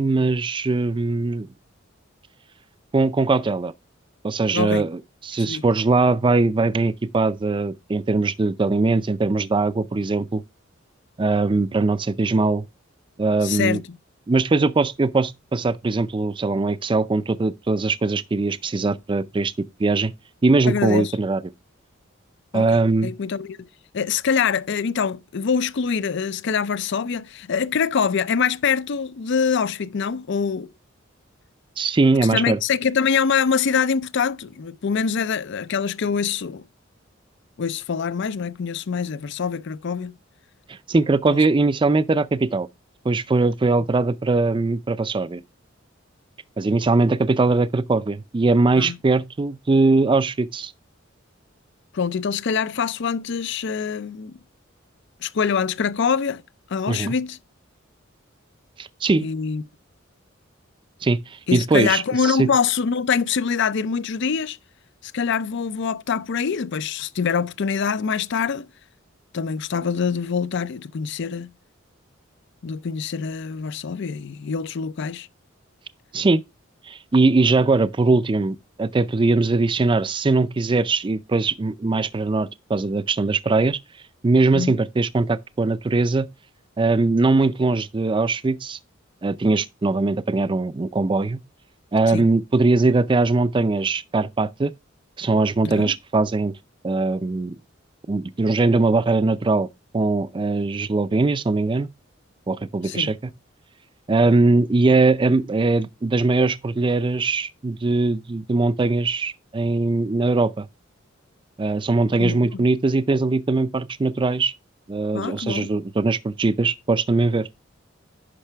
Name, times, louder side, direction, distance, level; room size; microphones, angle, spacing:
voice 1, 0.0-1.5 2.9-3.7 4.2-10.4 11.2-12.7 13.2-13.8 14.3-19.5 19.8-20.1 20.4-21.4 22.5-23.1 31.8-32.6 40.7-42.7 43.0-45.4 46.6-50.7 56.9-57.2 58.8-59.3 61.0-62.5 76.1-76.4 76.8-83.8 84.2-86.3 86.8-88.8 89.2-91.4 91.9-94.7 95.2-96.5 96.8-97.5 98.1-99.7 99.9-101.9 102.5-103.3 104.1-110.7 111.6-114.5 114.9-117.5, right 3 dB, 25° right, 0.4 m, -21 dB
voice 2, 13.4-14.0 20.7-21.1 22.5-22.7 23.0-23.6 23.9-30.7 32.3-36.6 37.6-40.2 41.3-41.4 48.8-49.0 51.9-54.4 55.2-56.4 56.7-57.4 59.2-59.6 61.5-64.6 65.0-68.7 69.3-71.5 72.6-75.3 84.5-84.8 92.1-92.2 95.6-95.9 102.8-103.1 112.2-112.6 115.1-115.7, left 6 dB, 60° left, 0.5 m, -24 dB
10.0 x 5.7 x 3.4 m
head